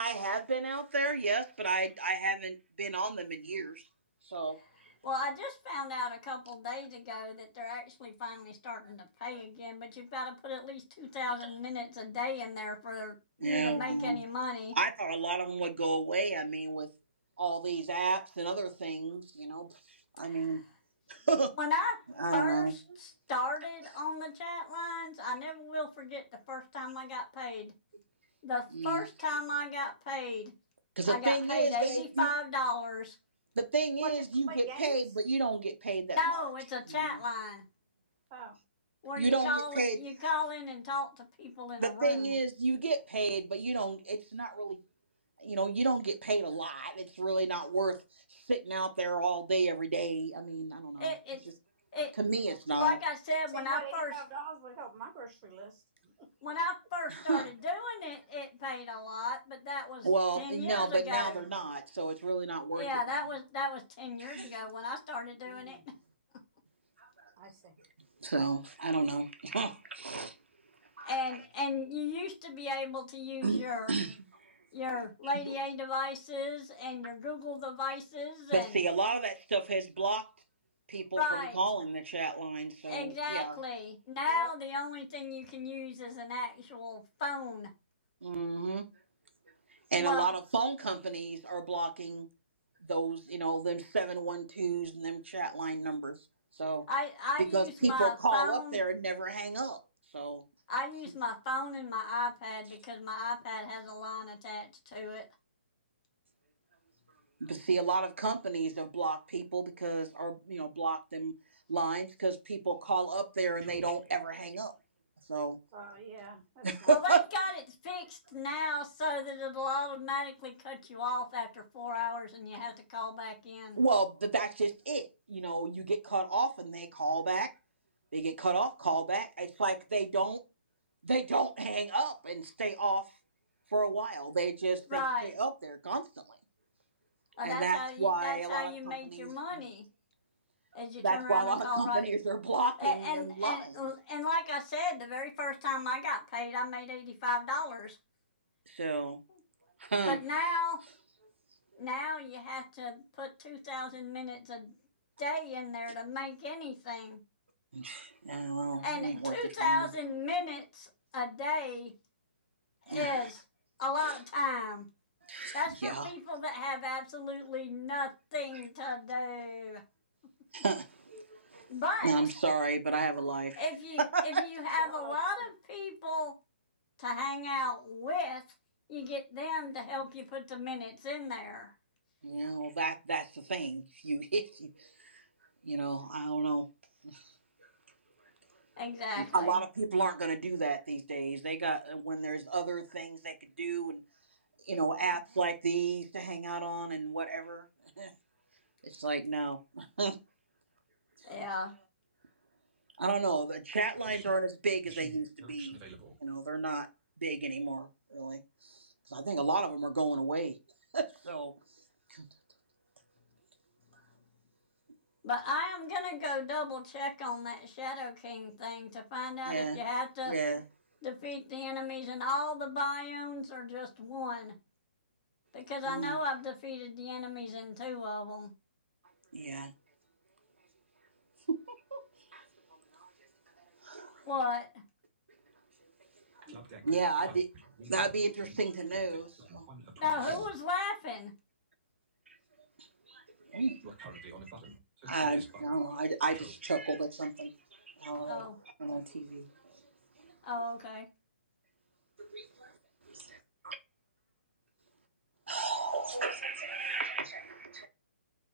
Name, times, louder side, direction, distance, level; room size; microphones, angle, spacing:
voice 1, 0.0-3.8 4.3-4.6 13.4-14.2 14.8-16.9 17.4-19.7 20.2-20.6 21.1-21.5 22.2-22.7 28.7-29.1 31.0-32.3 33.6-36.5 36.9-37.2 39.2-40.3 41.8-44.8 45.4-48.0 48.3-51.1 52.2-53.0 57.1-57.5 60.0-62.9 63.1-63.3 64.2-64.5 67.0-67.1 68.2-70.3 71.0-71.1 73.4-74.1 78.5-80.3 80.9-83.6 88.2-88.9 89.9-92.3 92.8-96.2 96.6-96.9 97.4-99.8 100.1-100.4 107.4-111.3 111.7-114.7 115.3-115.6 116.6-117.2 123.8-127.5 128.1-130.4 131.0-133.1 133.7-136.4 137.4-139.6 141.0-143.7 148.7-149.2 149.8-150.2 157.7-159.9 162.9-163.3 164.0-164.1 165.2-166.1 168.9-169.0 170.5-171.7 172.0-173.6 174.1-174.5 182.2-185.2 185.6-186.7 187.0-187.2 189.2-194.0 194.7-197.7 198.0-198.1 198.8-200.2 203.0-205.8 206.2-206.9 207.2-208.8 209.1-210.6 210.9-211.5 212.1-212.2 219.5-219.8 220.3-220.6 225.8-226.2 229.3-229.7 231.5-232.0 232.3-232.4 233.0-233.1 233.8-234.2 236.4-236.5 236.8-237.5 237.9-239.7 240.2-240.4 243.1-243.8 244.1-244.3 245.1-247.5 248.0-248.4 248.8-249.5 250.2-250.3 252.2-252.7 253.1-253.2 253.6-253.7 255.5-257.9, right 3 dB, 75° right, 0.5 m, -32 dB
voice 2, 5.0-14.8 20.2-20.5 21.6-22.7 23.0-27.7 28.4-30.5 31.1-33.2 36.1-37.6 39.0-42.3 51.0-51.4 51.9-52.1 52.7-54.1 56.4-60.1 60.3-61.4 62.7-65.8 71.0-73.9 74.7-78.8 81.2-81.6 82.9-87.7 90.0-90.3 96.9-98.8 100.7-105.2 116.9-117.5 117.8-123.8 134.9-135.3 137.4-139.8 140.7-142.0 142.8-148.0 150.1-150.8 151.8-154.7 155.2-157.2 158.8-160.9 161.1-161.9 162.9-163.4 163.8-164.9 165.5-169.8 170.6-170.7 171.7-172.1 173.6-176.3 177.0-178.4 178.9-181.7 188.8-189.6 201.2-201.7 215.2-220.3 221.0-224.5 225.5-228.5 234.2-234.7 240.0-241.3 248.3-248.5 250.4-251.1, left 3 dB, 35° left, 0.8 m, -35 dB
voice 3, 34.0-35.0 38.3-38.6 51.9-52.6 53.6-56.3 65.4-65.8 67.4-67.7 84.3-84.5 113.6-113.9 115.7-116.9 172.0-172.2 173.2-173.3 174.8-175.5 194.9-195.2 204.1-204.2 204.9-205.1 205.4-206.2 236.5-236.8 237.3-237.4 237.8-238.1 238.4-238.6 238.9-239.2 239.5-240.5 243.8-245.6 246.3-246.5, right 5 dB, 25° right, 0.7 m, -46 dB
2.7 x 2.0 x 3.3 m
figure-of-eight pair, 130°, 7 cm